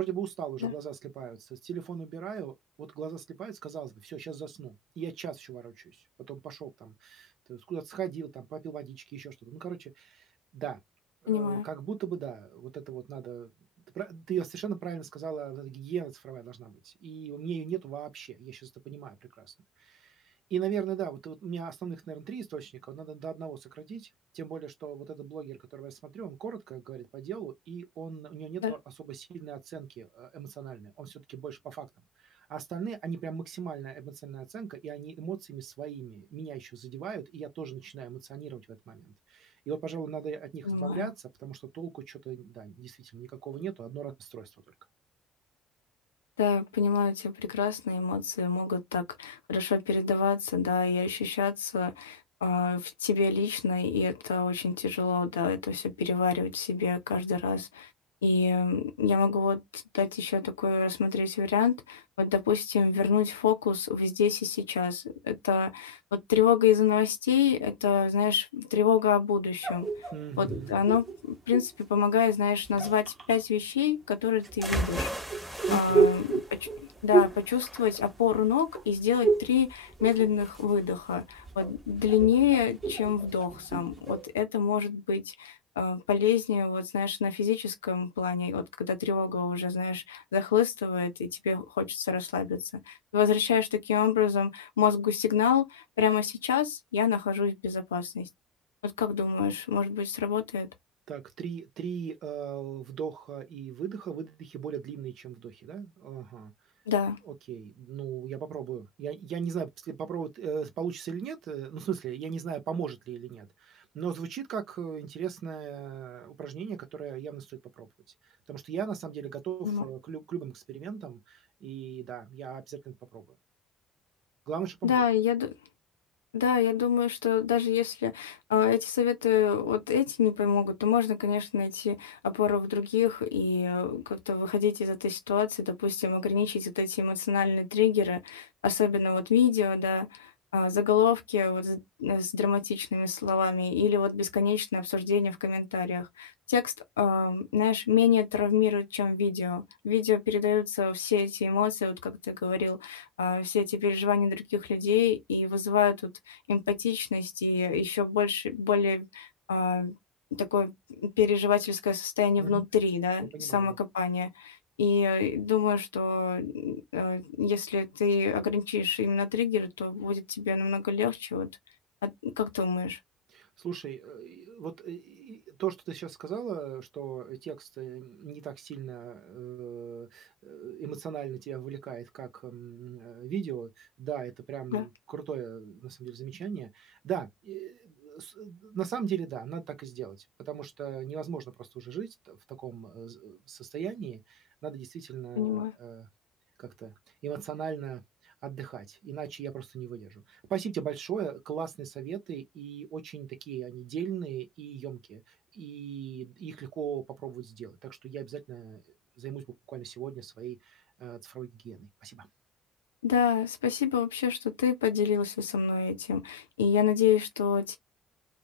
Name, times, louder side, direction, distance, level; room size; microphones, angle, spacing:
voice 1, 0.0-10.2 10.5-10.8 11.2-13.5 13.9-19.5 19.8-20.1 20.5-24.1 24.3-31.9 32.3-41.1 41.4-44.5 70.1-70.7 75.7-76.1 101.1-106.5 107.2-117.9 118.5-123.2 124.5-125.1 162.4-162.7 163.3-163.8 173.3-190.2 190.5-196.1 196.6-196.9 197.2-208.8 209.2-212.3, right 8 dB, 60° right, 0.5 m, -38 dB
voice 2, 11.3-11.7 28.6-28.7 40.6-41.1 46.4-57.9 58.2-69.9 70.4-75.1 75.7-76.7 77.0-98.3 98.8-100.7 106.9-107.2 119.6-119.8 124.8-125.5 126.3-159.9 160.4-171.5 172.0-173.0 184.7-184.9 195.4-195.7 213.0-217.8, left 6 dB, 80° left, 0.3 m, -27 dB
sound 1, 69.6-71.8 72.5-73.4 74.4-78.4 78.7-79.6 79.9-80.8 81.1-84.3, right 4 dB, 30° right, 0.9 m, -30 dB
sound 2, 74.6-82.3, right 1 dB, ahead, 1.0 m, -38 dB
2.4 x 2.1 x 2.9 m
figure-of-eight pair, 45°, 0 cm